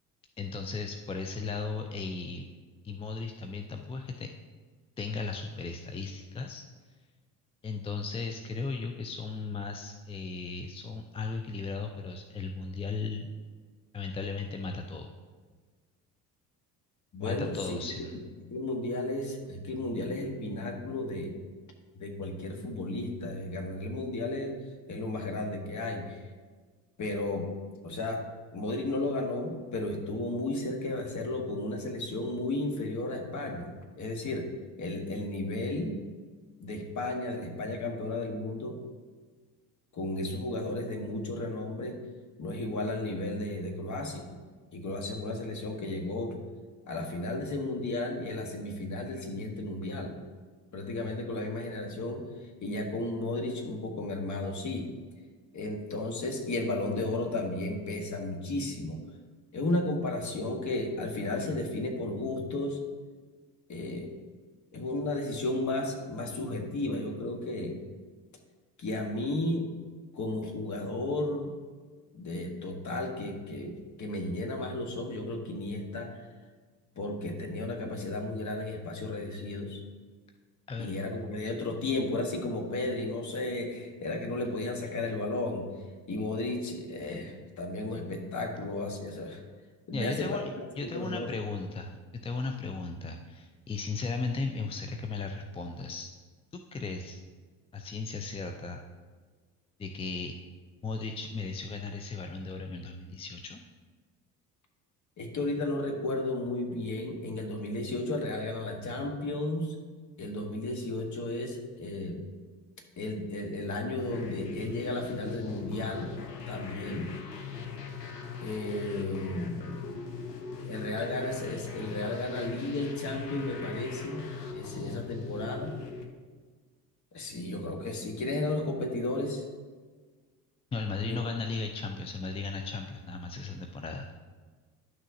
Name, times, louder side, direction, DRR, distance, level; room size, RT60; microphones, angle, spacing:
voice 1, 0.4-2.5 2.8-4.3 5.0-6.6 7.6-13.3 13.9-15.1 17.2-18.2 80.7-80.9 89.9-96.1 96.5-97.2 97.7-98.8 99.8-100.3 100.8-103.6 130.7-134.1, left 4 dB, 15° left, 5 dB, 0.4 m, -36 dB
voice 2, 17.1-17.8 18.5-21.3 22.0-24.6 24.9-26.2 27.0-27.5 27.8-28.2 28.5-33.7 34.0-34.5 34.8-36.0 36.6-38.8 39.9-42.0 42.4-44.2 44.7-46.4 46.9-50.1 50.7-52.3 52.6-54.9 55.5-59.0 59.5-62.8 63.7-64.1 64.7-67.8 68.8-69.7 70.1-71.5 72.1-76.2 77.0-79.8 80.8-85.7 86.1-89.4 89.9-91.3 105.2-109.8 110.2-112.2 113.0-116.1 116.5-117.1 118.4-119.8 120.6-125.8 127.1-129.4 131.1-131.2, left 2 dB, 35° left, 3 dB, 1.4 m, -33 dB
sound 1, 114.0-126.1, left 5 dB, 90° left, 0.8 m, -40 dB
11.0 x 6.2 x 2.7 m, 1.4 s
hypercardioid pair, 60°, 47 cm